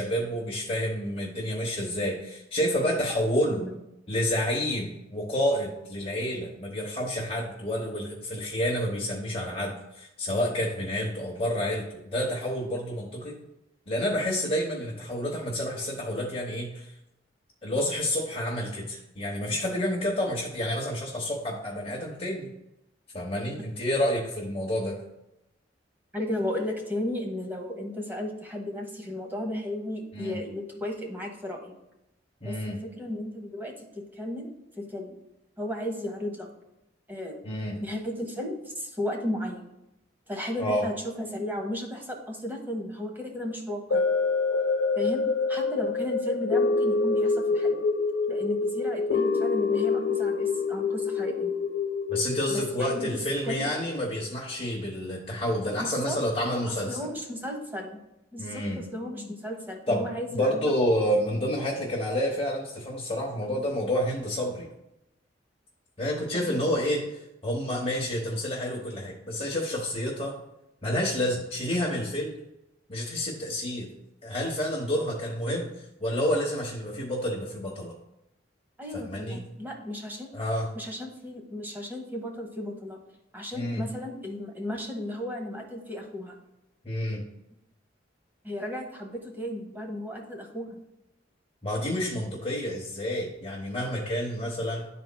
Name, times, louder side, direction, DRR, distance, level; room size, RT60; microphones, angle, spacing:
voice 1, 0.0-3.7 4.1-13.4 13.9-16.9 17.6-22.5 23.1-25.0 30.1-30.4 32.4-32.8 37.4-37.8 40.6-40.9 52.1-57.0 58.4-58.8 59.9-64.7 66.0-67.0 67.4-70.4 70.8-72.4 72.9-73.9 74.2-77.9 78.9-79.4 80.3-80.7 83.5-83.8 86.8-87.2 91.6-94.9, equal, 30° left, -4 dB, 1.0 m, -29 dB
voice 2, 26.1-31.7 32.4-35.2 35.6-36.5 37.1-37.4 37.8-39.7 40.3-44.1 44.9-45.2 45.5-47.8 48.3-51.6 52.5-53.2 53.5-53.7 55.8-56.2 56.7-58.0 58.3-60.7 66.3-67.0 78.8-80.3 80.7-83.0 83.3-86.4 88.4-90.8, left 1 dB, 10° right, 2 dB, 0.9 m, -34 dB
sound 1, 43.9-54.3 54.7-54.8, left 4 dB, 85° left, 0.6 m, -27 dB
11.0 x 4.1 x 2.2 m, 0.88 s
head